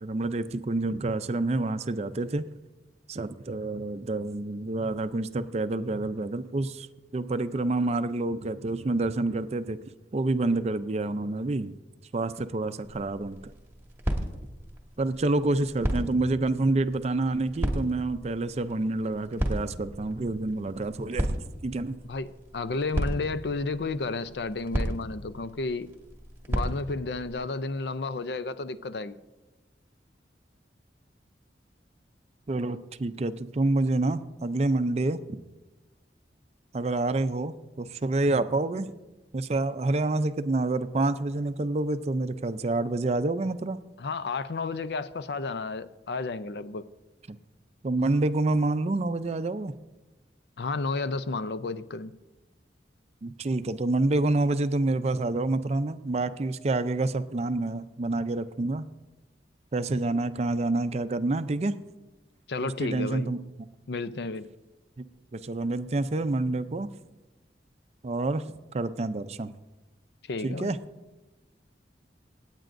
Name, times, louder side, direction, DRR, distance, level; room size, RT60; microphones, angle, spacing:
voice 1, 0.0-2.4 3.1-6.9 7.1-9.8 10.1-11.7 12.1-13.5 15.0-22.0 32.5-35.2 36.7-38.9 39.3-43.8 47.3-47.4 47.8-49.7 53.2-58.8 59.7-61.8 62.6-63.4 65.3-66.9 68.0-68.4 68.7-69.5 70.4-70.8, right 2 dB, 40° right, 11 dB, 0.4 m, -28 dB
sound 1, 12.8-27.3, right 1 dB, 15° right, 1.5 m, -35 dB
voice 2, 22.1-25.9 26.5-29.2 44.0-46.8 50.6-52.1 62.5-63.3 63.9-64.5 70.2-70.7, left 3 dB, 70° left, 13 dB, 0.5 m, -32 dB
26.5 x 9.0 x 2.6 m, 1.1 s
head